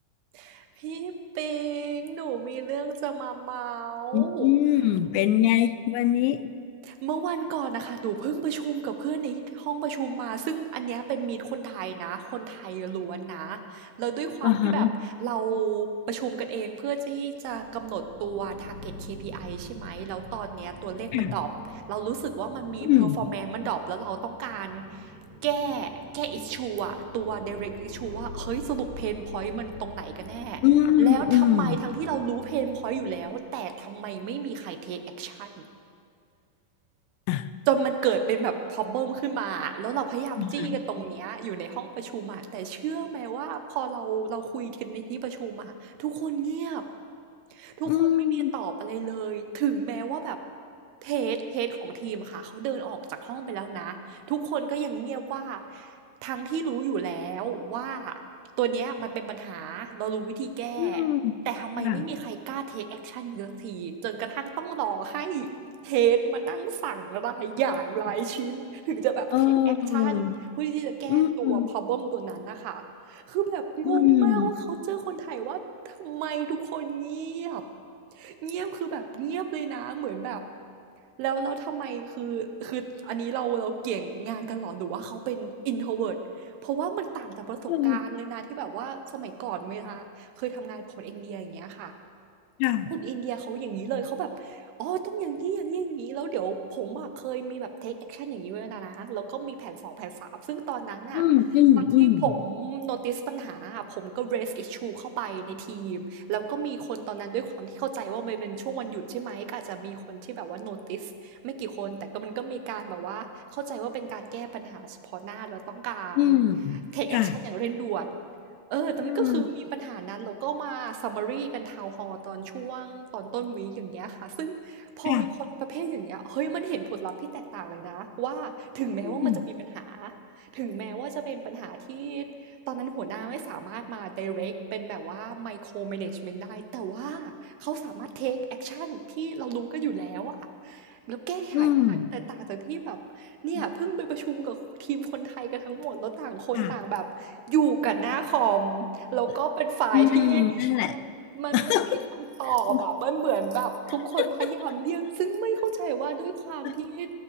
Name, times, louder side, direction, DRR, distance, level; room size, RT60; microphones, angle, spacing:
voice 1, 0.3-4.5 6.8-25.1 25.4-30.6 31.0-35.6 37.7-46.9 47.5-50.4 51.0-55.9 56.2-58.2 58.6-61.1 61.5-65.5 65.8-70.3 70.6-72.8 73.1-77.7 78.2-80.4 81.2-92.0 92.9-101.3 102.0-116.4 116.7-118.2 118.7-132.3 132.7-140.4 140.6-141.7 142.1-157.1, right 7 dB, 75° right, 7 dB, 2.6 m, -32 dB
voice 2, 4.1-6.5 14.4-14.9 21.1-21.4 22.8-23.2 30.6-31.8 37.3-37.5 40.4-40.8 47.9-48.5 60.8-61.4 61.8-62.1 69.3-70.4 71.1-71.7 73.9-74.5 87.7-88.0 92.6-92.9 101.1-102.3 116.2-116.8 117.1-117.4 119.0-119.4 125.1-125.3 129.0-129.4 141.5-142.1 143.6-143.7 146.6-146.7 149.9-151.0 151.5-152.1 152.7-152.8 154.2-154.3 156.6-156.7, left 13 dB, 85° left, 13 dB, 2.8 m, -22 dB
sound 1, 17.5-33.3, left 1 dB, 10° left, 3.5 m, -44 dB
19.5 x 17.0 x 3.2 m, 2.3 s
omnidirectional pair, 5.1 m